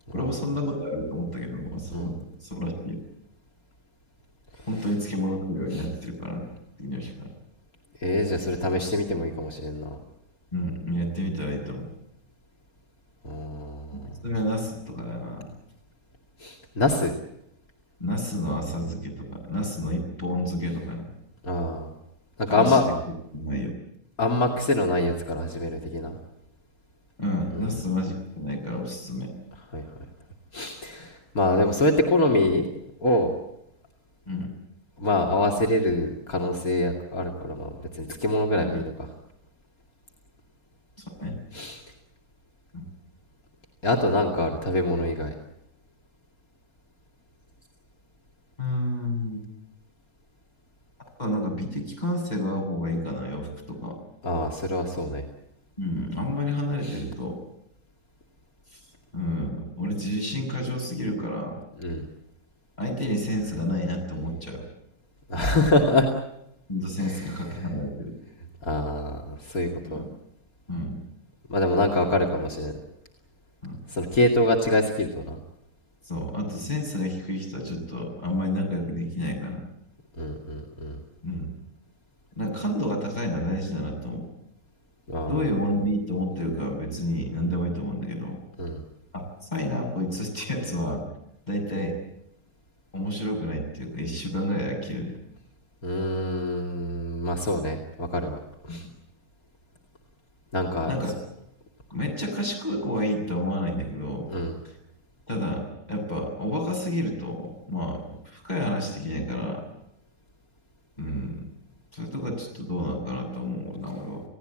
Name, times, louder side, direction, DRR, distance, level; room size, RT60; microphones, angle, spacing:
voice 1, 0.1-3.0 4.7-7.3 10.5-11.9 13.9-15.5 18.0-21.1 22.5-23.0 23.3-23.8 27.2-29.3 34.3-34.5 38.6-38.8 41.0-41.4 42.7-42.8 48.6-49.4 51.2-54.0 55.8-57.4 58.7-58.8 59.1-61.6 62.8-64.6 66.7-68.2 69.8-70.1 70.7-71.0 73.6-73.8 76.0-79.6 81.2-81.5 82.4-84.3 85.3-88.4 89.1-91.1 91.5-92.0 92.9-95.1 98.7-98.9 100.8-101.2 101.9-104.3 104.6-104.7 105.3-109.6 111.0-111.5 111.9-114.2, left 1 dB, 25° left, 1 dB, 7.8 m, -30 dB
voice 2, 8.0-10.0 13.2-14.1 16.4-17.1 21.4-21.9 22.4-22.9 24.2-26.2 27.6-27.7 29.7-29.8 30.5-32.6 33.0-33.3 35.0-39.1 41.5-41.8 43.8-45.3 54.2-55.2 56.8-57.0 61.8-62.0 65.3-66.1 67.5-67.7 68.6-70.0 71.5-72.7 73.9-75.4 80.2-81.0 85.1-85.4 88.6-88.8 95.8-98.4 98.7-98.8 100.5-100.9 104.3-104.6, left 1 dB, 70° left, 1 dB, 2.9 m, -25 dB
29.5 x 17.5 x 8.9 m, 0.80 s
omnidirectional pair, 1.6 m